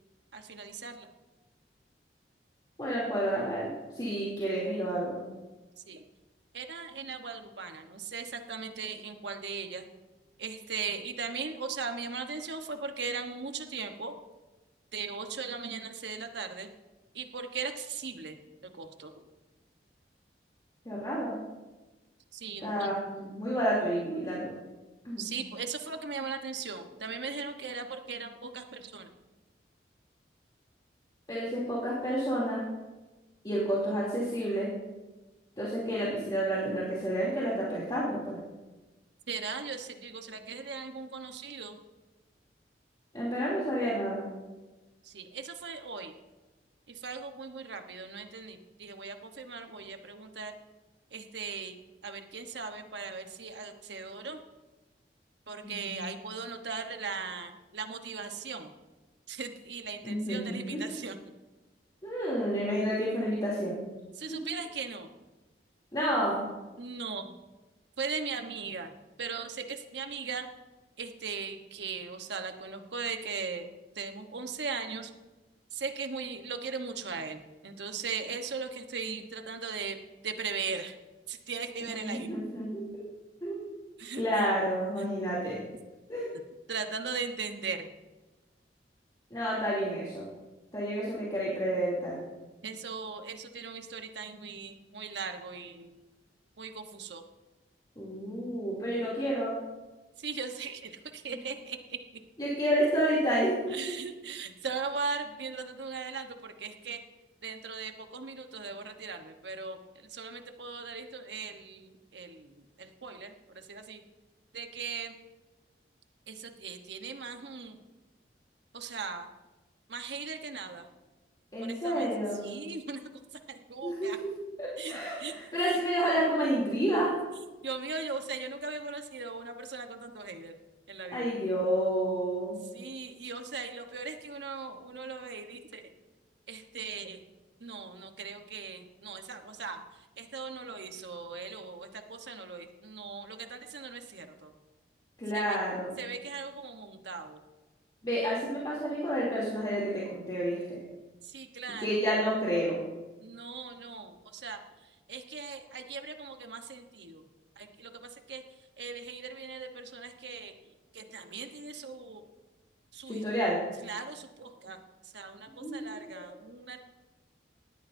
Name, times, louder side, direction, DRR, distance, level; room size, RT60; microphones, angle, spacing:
voice 1, 0.3-1.1 5.8-6.0 6.5-9.9 10.4-14.1 14.9-16.7 17.1-18.4 18.7-19.2 22.3-22.9 25.2-29.1 39.3-41.8 45.0-46.1 46.9-50.6 51.1-54.4 55.5-58.7 59.3-61.2 64.2-65.1 66.8-67.3 68.0-68.9 69.2-70.5 71.0-75.1 75.7-80.0 80.2-81.0 81.3-82.3 84.0-84.2 85.0-85.1 86.7-87.9 92.6-95.9 96.6-97.2 100.2-102.0 103.7-107.0 107.4-114.0 114.5-115.2 116.3-117.8 118.7-119.3 119.9-120.9 121.6-122.1 122.4-123.0 123.5-124.2 124.8-125.4 127.6-130.6 130.9-131.4 132.7-135.9 136.5-137.2 137.6-144.5 145.3-145.6 146.0-147.4 151.2-152.0 153.2-157.2 157.6-158.4 158.8-160.5 160.9-162.2 162.9-163.2 163.8-164.8 165.0-166.8, right 5 dB, 80° right, 6 dB, 1.2 m, -39 dB
voice 2, 2.8-5.2 20.8-21.3 22.6-24.6 25.0-25.3 31.3-32.6 33.4-34.7 35.6-38.4 43.1-44.3 55.6-56.1 60.0-60.8 62.0-63.8 64.3-64.4 65.9-66.4 81.9-83.0 83.4-83.7 84.1-85.6 86.1-86.3 89.3-90.2 90.7-92.2 98.0-99.5 102.4-103.8 121.5-122.5 123.8-124.1 124.6-127.1 131.1-132.6 145.2-145.9 148.0-150.8 151.8-152.8 163.1-163.6 165.6-166.2, equal, 25° left, -7 dB, 3.0 m, -30 dB
19.5 x 13.5 x 2.7 m, 1.1 s
head